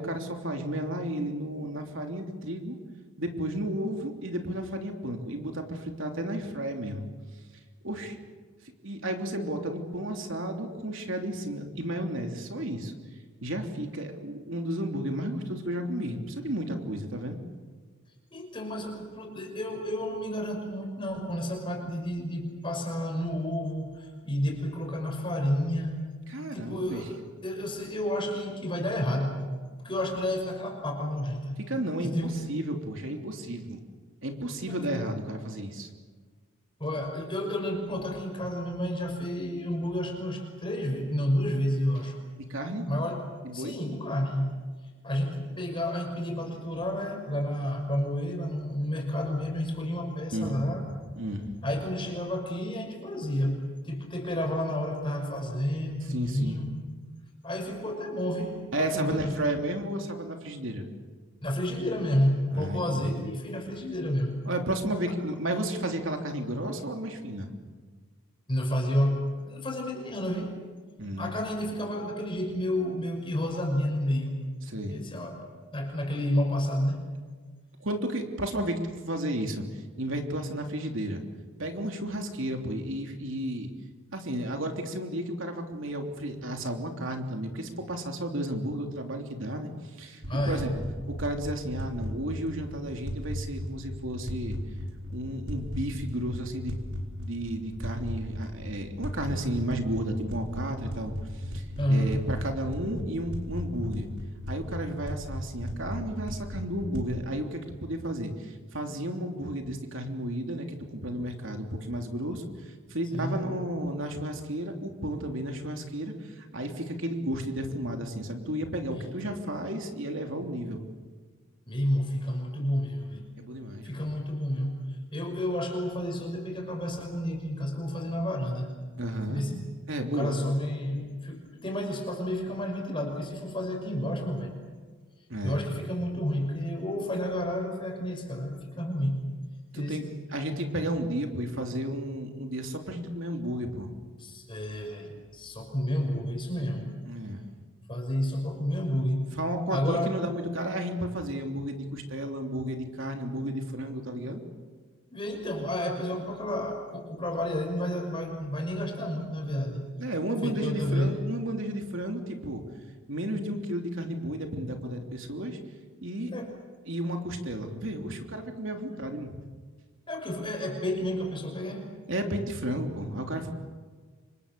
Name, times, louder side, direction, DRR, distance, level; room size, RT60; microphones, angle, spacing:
voice 1, 0.0-2.8 3.2-7.1 7.8-8.2 8.6-12.9 13.4-17.4 26.3-27.1 31.7-33.8 34.2-35.9 42.4-42.9 43.4-43.8 50.3-50.6 51.0-51.6 56.1-56.6 58.7-60.9 62.5-63.2 64.5-67.5 71.0-71.3 74.7-75.0 77.8-81.2 81.6-83.7 84.1-90.7 91.1-94.6 95.1-96.7 97.2-104.1 104.5-120.8 123.4-123.9 129.0-129.4 129.9-130.4 135.3-135.6 139.7-140.0 140.3-143.9 147.1-147.4 149.3-154.4 160.0-162.6 163.1-165.6 166.0-166.3 166.9-169.4 172.1-173.5, right 1 dB, 65° right, 4 dB, 3.2 m, -33 dB
voice 2, 18.3-26.1 26.4-29.6 29.8-31.6 32.0-32.4 34.7-34.8 36.8-42.2 42.8-44.6 45.0-50.9 51.6-56.8 57.4-59.4 61.4-64.4 68.5-70.6 71.2-74.5 74.9-77.0 90.3-90.7 101.8-102.2 113.1-113.4 118.9-119.1 121.7-123.3 123.8-128.7 129.3-129.7 130.1-134.5 135.4-139.2 139.7-140.0 144.2-146.9 147.9-149.3 149.7-150.1 155.1-159.8 160.4-161.2 166.3-166.5 170.1-171.9, left 1 dB, 25° left, 2 dB, 5.9 m, -30 dB
sound 1, 90.2-107.0, equal, 90° right, 5.3 m, -37 dB
29.5 x 26.0 x 6.9 m, 1.5 s
head